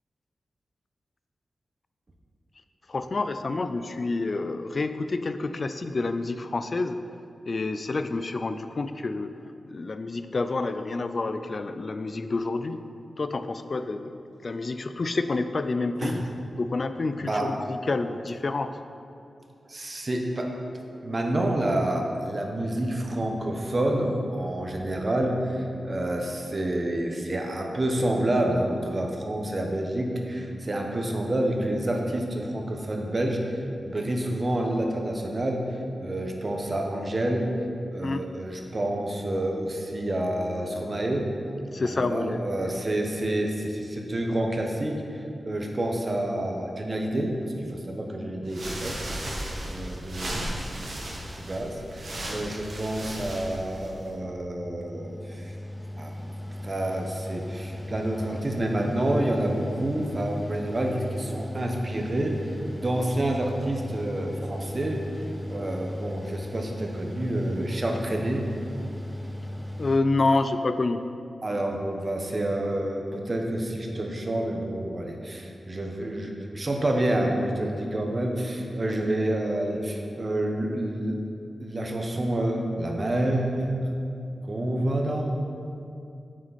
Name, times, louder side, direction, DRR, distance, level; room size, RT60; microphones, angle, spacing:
voice 1, 2.9-7.0 7.5-9.3 9.7-12.8 13.2-16.2 16.6-18.7 38.0-38.2 41.7-42.7 69.8-71.0, left 3 dB, 50° left, 10 dB, 0.4 m, -28 dB
voice 2, 19.7-20.5 21.0-33.6 33.8-37.5 37.9-41.3 41.8-50.7 51.4-55.5 56.0-56.3 56.6-62.4 62.7-68.5 70.3-70.4 71.4-81.2 81.6-83.9 84.4-85.4, right 1 dB, 40° right, 2 dB, 1.1 m, -28 dB
sound 1, 48.4-54.1, right 1 dB, 60° right, 1.5 m, -35 dB
Mechanical fan, 54.6-70.0, left 1 dB, 5° right, 0.6 m, -37 dB
9.1 x 6.3 x 4.1 m, 2.5 s
cardioid pair, 65°, 0 cm